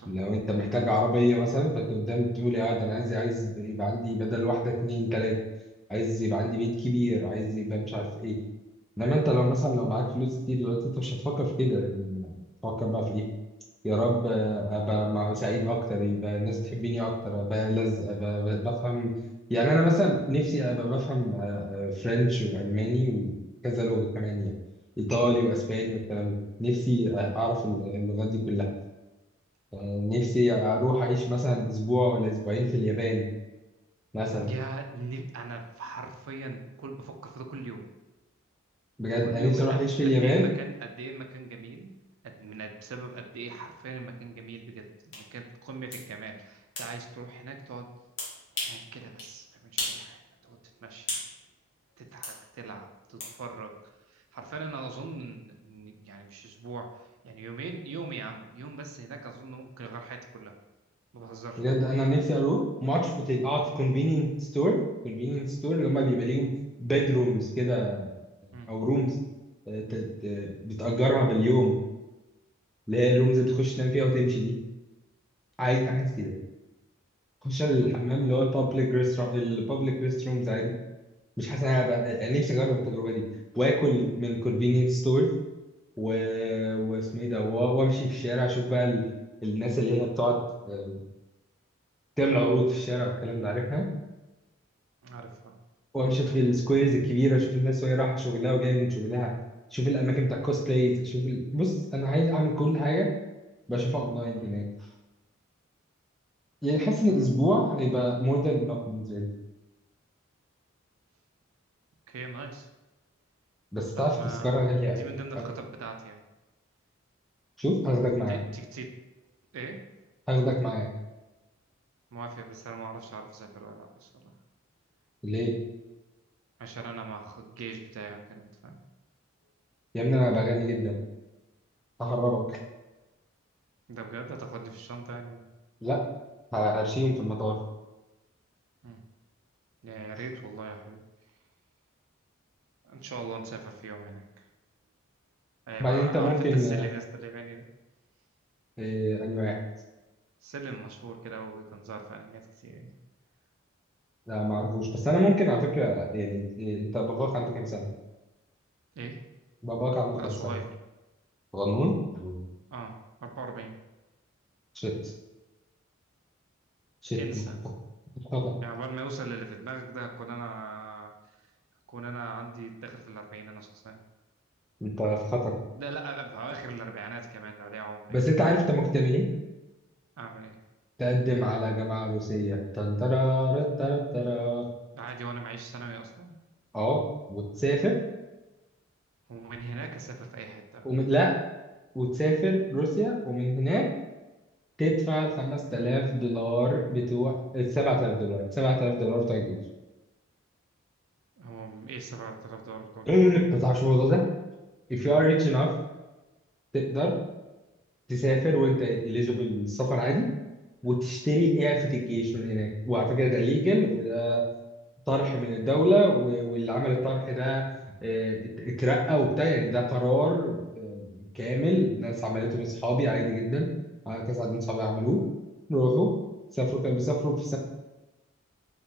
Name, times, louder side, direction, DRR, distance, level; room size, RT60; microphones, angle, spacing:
voice 1, 0.1-5.4 5.9-8.4 9.0-12.3 12.6-13.3 13.8-19.1 19.5-24.5 25.0-28.7 29.7-33.3 34.1-34.5 39.0-40.5 61.6-66.5 66.8-68.1 68.7-69.2 69.7-71.7 72.9-74.6 75.6-76.3 77.4-80.7 81.4-83.2 83.5-85.3 86.0-89.0 89.4-91.0 92.2-93.9 95.9-99.3 99.7-103.1 103.7-104.6 106.6-109.3 113.7-114.1 114.4-115.1 115.4-115.5 117.6-118.4 120.3-120.9 125.2-125.5 129.9-131.0 132.0-132.6 135.8-136.0 136.5-137.5 145.8-146.9 148.8-149.6 154.3-157.9 159.6-160.3 161.5-162.4 164.8-164.9 167.0-167.4 168.3-168.5 174.8-175.5 178.1-179.3 181.0-184.7 186.7-187.0 187.3-188.0 190.8-191.3 191.9-193.9 194.8-199.6 203.1-204.3 204.9-205.7 206.7-207.2 208.1-210.3 210.8-214.4 215.1-217.6 218.0-223.7 224.1-225.2 225.7-226.1 226.5-227.6, equal, ahead, -3 dB, 0.4 m, -26 dB
voice 2, 34.4-37.9 39.2-41.9 42.2-47.9 48.5-51.2 52.0-53.8 54.1-60.5 61.1-61.6 68.5-68.7 73.4-73.5 77.8-77.9 95.0-95.6 104.4-104.5 107.1-107.3 112.1-112.7 114.0-116.2 118.3-119.0 119.5-119.9 122.1-124.3 126.6-128.8 133.9-135.5 138.8-139.0 139.8-141.0 142.8-144.4 145.7-147.7 150.4-152.9 159.0-159.2 160.2-160.8 162.7-163.8 167.2-167.6 168.6-171.1 171.9-174.0 175.7-178.3 180.2-180.6 184.9-186.4 189.3-190.9 201.4-203.5 205.0-205.2, right 4 dB, 90° right, 5 dB, 0.4 m, -40 dB
sound 1, 45.1-45.2 45.9-46.0 46.8-46.9 48.2-48.8 49.2-49.3 49.8-50.0 50.4-51.3 52.2-52.4 53.2-53.3, left 2 dB, 60° left, 0.8 m, -34 dB
3.5 x 2.5 x 2.7 m, 1.0 s
head